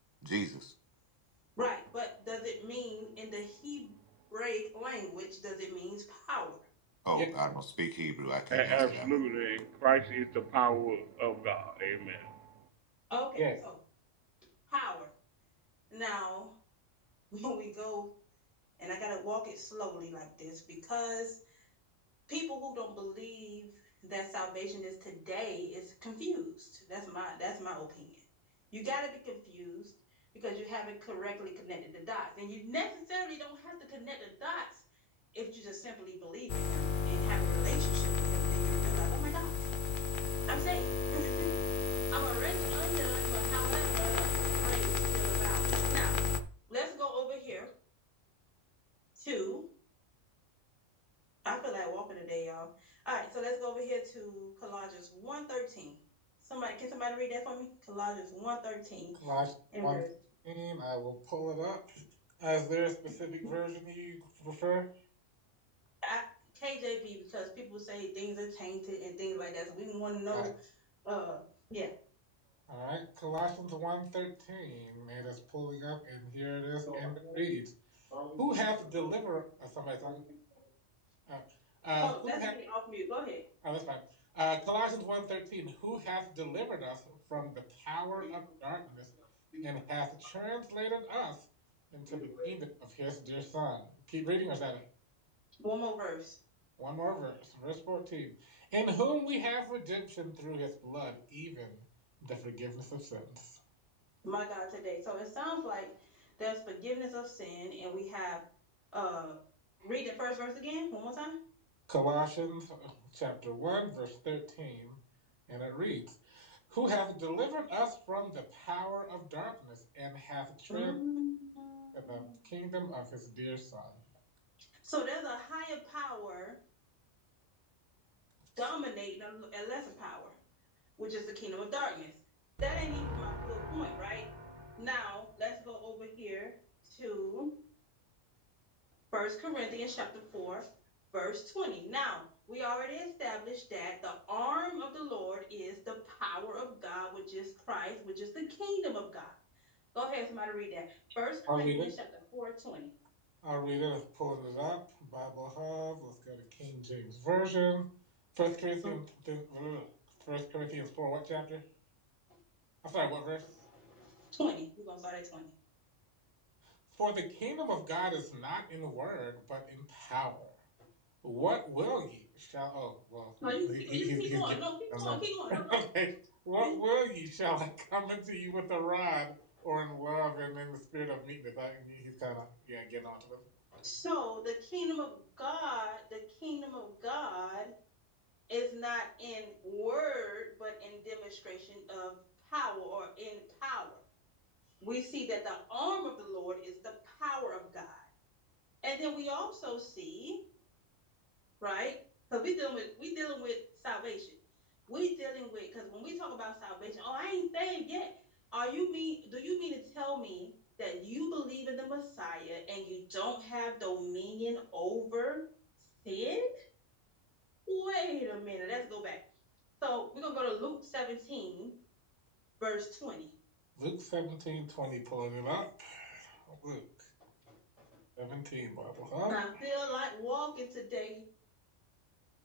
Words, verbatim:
Jesus. Right, but does it mean in the Hebraic language, does it mean power? Oh, yeah. I don't speak Hebrew. I can't answer that. Absolutely. Christ is the power of God. Amen. Okay, yes. So power. Now, when we go, and I got to walk it slowly like this, because people who don't believe that salvation is today is confused. That's my that's my opinion. You got to be confused because you haven't correctly connected the dots. And you necessarily don't have to connect the dots if you just simply believe in him and have a relationship with him. Then you feel like, oh my God, I'm saved. I'm a rich undone, but however, grace is still about. Now, let's go over here to, I feel like walking today, y'all. All right, so let's go over here to Colossians one thirteen. Somebody, can somebody read that for me? Colossians one thirteen. Colossians one thirteen, I will pull it up. Is there a specific version you prefer? I, K J V, because people say things are tainted and things like that, so we want to know. Right. Uh, yeah. All right, Colossians one thirteen, it is pulling up, and here it is, and it reads, who hath delivered, uh, somebody talking? Uh, uh, oh, that's me off mute, go ahead. Oh, that's fine. Uh, Colossians one thirteen, who hath delivered us from the power of darkness, and hath translated us into the kingdom of his dear Son. Keep reading, or is that it? One more verse. One more verse, verse fourteen. In whom we have redemption through his blood, even the forgiveness of sins. My God, today. So it sounds like there's forgiveness of sin, and we have, uh, read the first verse again, one more time. Colossians chapter one, verse thirteen, and it reads, who hath delivered us from the power of darkness, and hath translated mm-hmm. in the kingdom of his dear Son. So there's a higher power dominating a lesser power, which is the kingdom of darkness. That ain't even my full point, right? Now, let's go over here to First Corinthians chapter four, verse twenty. Now, we already established that the arm of the Lord is the power of God, which is Christ, which is the kingdom of God. Go ahead, somebody read that. First Corinthians chapter four, twenty. I'll read it. Let's pull it up. Bible Hub. Let's go to King James Version. First Corinthians, First Corinthians four, what chapter? I'm sorry, what verse? twenty. We're going to start at twenty. For the kingdom of God is not in word, but in power. What will ye? Shall, oh, well. No, you, he, he, keep, he, going. No, keep going. Keep going. No, okay. What will ye? Shall I come into you with a rod, or in love and in the spirit of meekness? He's kind of, yeah, getting on to it. So the kingdom of God, the kingdom of God is not in word, but in demonstration of power, or in power. We see that the arm of the Lord is the power of God. And then we also see, right, because we dealing with we dealing with salvation. We dealing with, because when we talk about salvation, oh, I ain't saved yet. Are you mean, do you mean to tell me that you believe in the Messiah and you don't have dominion over sin? Wait a minute, let's go back. So we're going to go to Luke seventeen, verse twenty. Luke seventeen, twenty, pulling it up. Luke seventeen, Bible, huh? I feel like walking today.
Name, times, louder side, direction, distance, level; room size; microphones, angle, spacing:
voice 1, 0.2-0.7 7.0-9.1, right 2 dB, 30° right, 0.4 m, -36 dB
voice 2, 1.6-4.0 4.3-6.6 13.1-13.7 14.7-15.1 15.9-16.5 17.3-18.1 18.8-21.4 22.3-28.1 28.7-29.9 30.3-34.8 35.3-39.7 40.5-41.6 42.1-46.2 46.7-47.7 49.2-49.7 51.4-56.0 56.5-59.3 59.7-60.1 66.0-70.5 71.0-71.4 71.7-71.9 72.8-73.0 76.9-77.4 78.1-78.7 78.9-79.1 80.0-80.7 82.0-83.4 88.1-88.4 89.5-89.7 92.1-92.5 95.6-96.4 104.2-108.4 108.9-109.4 109.8-111.4 120.7-122.4 124.8-126.6 128.6-130.4 131.0-132.1 132.6-134.3 134.8-136.6 136.9-137.5 139.1-140.7 141.1-149.4 149.9-152.1 152.3-152.9 158.8-158.9 163.6-165.5 173.4-175.8 176.6-176.8 183.7-187.7 188.5-192.1 192.4-194.0 194.8-198.1 198.8-200.4 201.6-202.0 202.3-204.3 204.9-208.2 208.5-210.5 210.8-215.4 216.0-216.7 217.7-219.2 219.8-221.8 222.6-223.3 227.5-227.6 229.3-231.2, left 1 dB, ahead, 5.3 m, -39 dB
voice 3, 8.5-12.4, right 10 dB, 75° right, 1.1 m, -31 dB
sound 1, 36.5-46.4, left 5 dB, 45° left, 0.9 m, -32 dB
voice 4, 59.2-59.5 59.8-60.0 60.4-62.0 62.4-64.9 70.3-70.5 72.7-77.6 78.4-80.2 81.3-81.4 81.8-82.1 82.3-82.5 83.6-84.0 84.3-89.1 89.6-91.3 91.9-92.7 92.9-94.8 96.8-101.8 102.2-103.4 111.9-115.0 115.5-120.9 122.0-124.0 132.8-134.9 151.5-151.9 153.4-154.8 155.1-157.8 158.4-159.0 159.3-159.9 160.3-161.6 162.8-163.4 167.0-170.5 171.2-173.3 173.6-174.5 174.9-175.2 175.7-176.1 176.5-179.3 179.6-183.4 223.8-226.8 228.2-229.3, right 2 dB, 60° right, 2.3 m, -37 dB
12.5 x 5.7 x 5.0 m
omnidirectional pair, 1.3 m